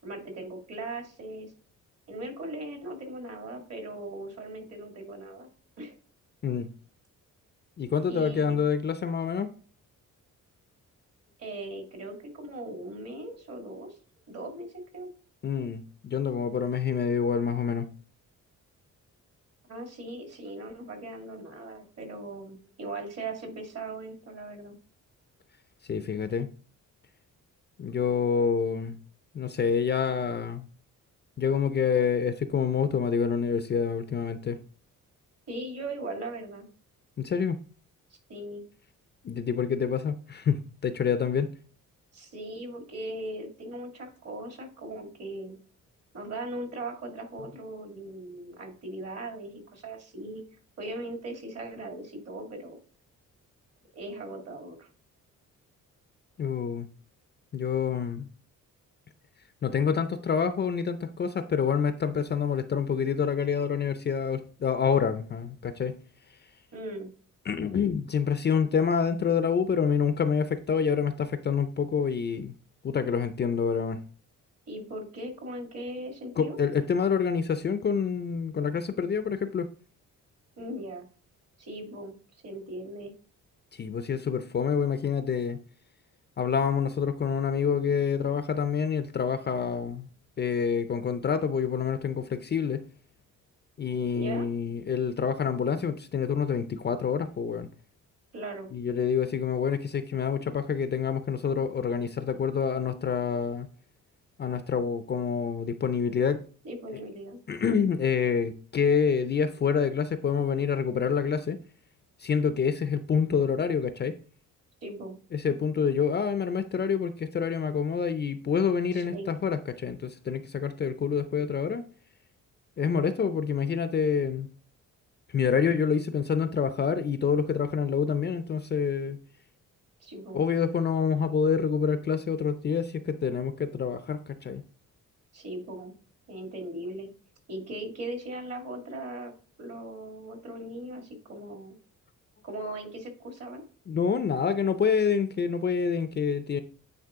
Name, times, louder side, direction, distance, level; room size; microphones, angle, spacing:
voice 1, 0.0-1.5 2.1-5.5 5.8-5.9 8.1-8.6 11.4-14.0 14.3-15.1 19.7-24.8 35.5-36.7 38.3-38.6 42.1-45.6 46.1-50.4 50.8-52.8 53.9-54.9 66.7-67.1 74.7-76.6 80.6-81.1 81.6-82.2 82.4-83.1 94.1-94.5 98.3-98.7 106.6-107.4 114.8-115.2 118.9-119.3 130.0-130.4 135.3-135.9 136.3-137.1 137.5-139.3 139.6-141.8 142.4-143.6, right 1 dB, 50° right, 2.0 m, -39 dB
voice 2, 7.8-9.5 15.4-17.9 25.8-26.5 27.8-29.0 29.3-30.7 31.4-34.6 37.2-37.6 39.2-41.5 56.4-56.9 57.5-58.3 59.6-66.0 67.5-72.5 72.8-74.0 76.4-79.7 83.7-85.6 86.4-90.1 90.4-92.9 93.8-97.7 98.7-103.7 104.4-106.4 107.5-111.6 112.2-114.2 115.3-121.8 122.8-124.5 125.3-129.2 130.3-134.6 143.9-146.6, left 6 dB, 35° left, 0.5 m, -27 dB
9.4 x 4.3 x 3.6 m
cardioid pair, 140°, 32 cm